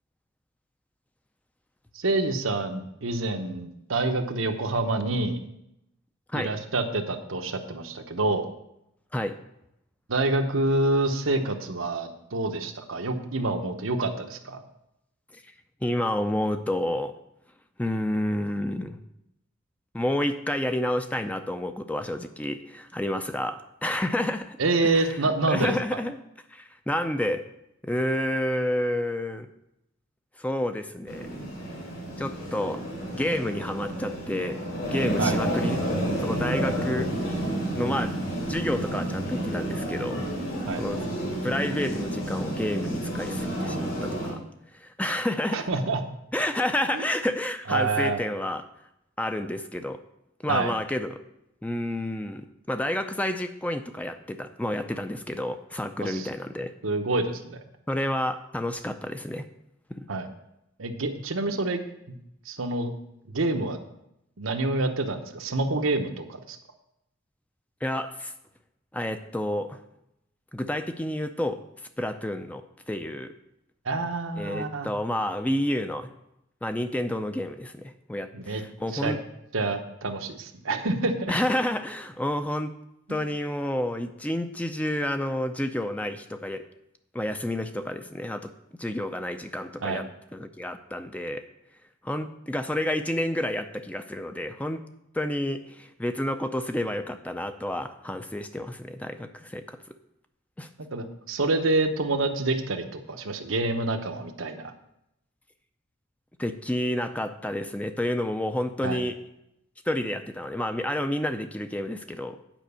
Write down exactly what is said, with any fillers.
せいじさん、以前、大学で横浜にいらっしはい。ゃってたっておっしゃってましたけど、はい。大学生活はどうでしたか？よ、今思うと良かったですか？今思うと、うーん、もう一回やり直したいなと思うことは正直ありますが。えー、な、なんでですか？なんで、うーん、そうですね。ちょっとゲームにはまっちゃって、ゲームしまくり、はその大学のまあ、授業とかはちゃんと行ってたんですけど、い。はそのい。プライベートの時間をゲームに使いすぎてしまったとか。反省点えはあるんですけど、ー、まあはい。まあけど、うーん、まあ大学祭実行委員とかやってた、まあやってたんですけど、サークまあ、ルみたいす、なんで、すごいですね。それは楽しかったですね。はい。え、げ、ちなみにそれ、その、ゲームは何をやってたんですか？スマホゲームとかですか？いや、すえっと、具体的に言うと、スプラトゥーンのっていう、えっと、あまあ Wii U の、まあ任天堂のゲームですね。をや、ー、めっちゃもうほん、くちゃ楽しいですね。もう本当にもう一日中あの授業ない日とかや、まあ、休みの日とかですね、あと授業がない時間とかやってはい。た時があったんで、ほんがそれがいちねんぐらいやった気がするので、本当に別のことすればよかったなとは反省してますね、大学生活。なんかね、それで友達できたりとかしました。ゲーム仲間みたいな。できなかったですね。というのももう本当はい。に一人でやってたので、まあみあれはみんなでできるゲームですけど、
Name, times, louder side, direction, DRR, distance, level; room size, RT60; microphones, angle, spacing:
voice 1, 1.9-5.4 6.3-8.5 10.1-14.6 24.6-25.7 35.2-35.3 40.7-40.8 45.5-46.0 46.9-47.0 47.7-48.2 50.5-50.7 56.0-56.3 56.8-57.6 60.1-60.3 60.8-61.8 62.4-62.9 63.3-63.8 64.4-66.6 73.8-74.9 78.3-78.6 78.9-79.1 79.5-81.3 83.1-83.2 89.8-90.0 100.9-104.7 108.8-109.0, right 2 dB, 85° right, 6 dB, 1.0 m, -27 dB
voice 2, 15.8-17.1 17.8-19.0 19.9-24.6 24.8-25.2 25.5-26.2 26.5-27.4 27.8-29.5 30.4-31.3 32.2-32.8 33.1-34.6 34.9-35.8 36.2-37.5 37.7-38.2 38.5-40.2 40.8-41.0 41.4-44.4 44.7-45.7 46.3-48.6 49.2-50.0 50.4-51.2 51.6-56.7 57.9-59.5 59.9-60.0 67.8-68.3 68.9-69.8 70.5-71.6 72.0-73.3 74.4-76.1 76.6-79.2 81.3-82.7 83.1-86.6 87.1-88.5 88.8-90.0 90.3-91.5 92.0-94.8 95.1-99.8 100.6-100.7 106.4-109.2 109.9-112.4, left 1 dB, 5° left, 8 dB, 0.4 m, -29 dB
hallway chatter, 31.1-44.3, right 1 dB, 85° left, 3.2 m, -30 dB
9.1 x 5.2 x 6.8 m, 0.82 s
head